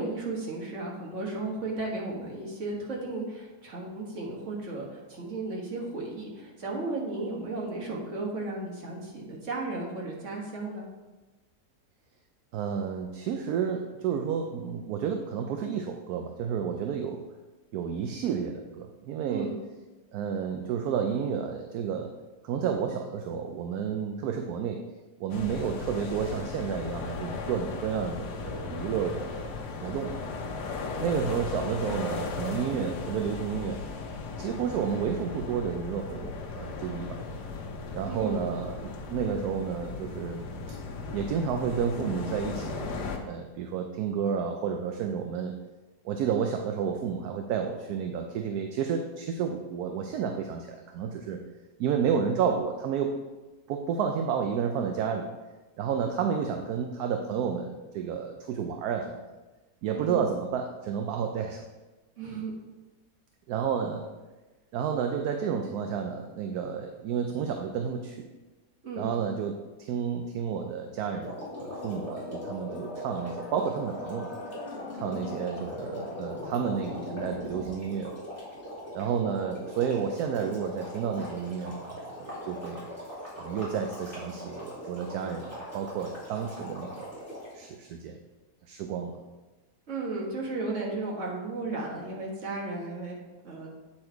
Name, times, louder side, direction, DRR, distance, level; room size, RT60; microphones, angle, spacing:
voice 1, 0.0-10.9 19.3-19.5 38.1-38.4 59.9-60.3 62.2-62.5 68.8-69.0 89.9-93.2 93.4-93.7, right 2 dB, 50° right, -2 dB, 1.7 m, -34 dB
voice 2, 12.5-17.2 17.7-19.5 20.1-22.1 22.4-24.8 25.2-29.5 29.8-30.2 31.0-33.8 34.4-37.2 37.9-40.4 41.1-45.6 46.0-51.4 51.8-53.2 53.7-55.3 55.8-59.2 59.8-61.6 63.5-64.1 64.7-68.3 69.0-69.6 69.9-74.3 74.9-78.1 78.9-82.8 83.4-87.2 87.5-88.2 88.7-89.2, right 7 dB, 75° right, 4 dB, 1.1 m, -31 dB
sound 1, 25.3-43.2, left 4 dB, 80° left, 1.4 m, -37 dB
sound 2, 71.2-77.7, left 3 dB, 45° left, 1.1 m, -40 dB
sound 3, 71.2-87.7, equal, 10° right, 2.6 m, -41 dB
8.6 x 4.4 x 4.5 m, 1.2 s
omnidirectional pair, 1.8 m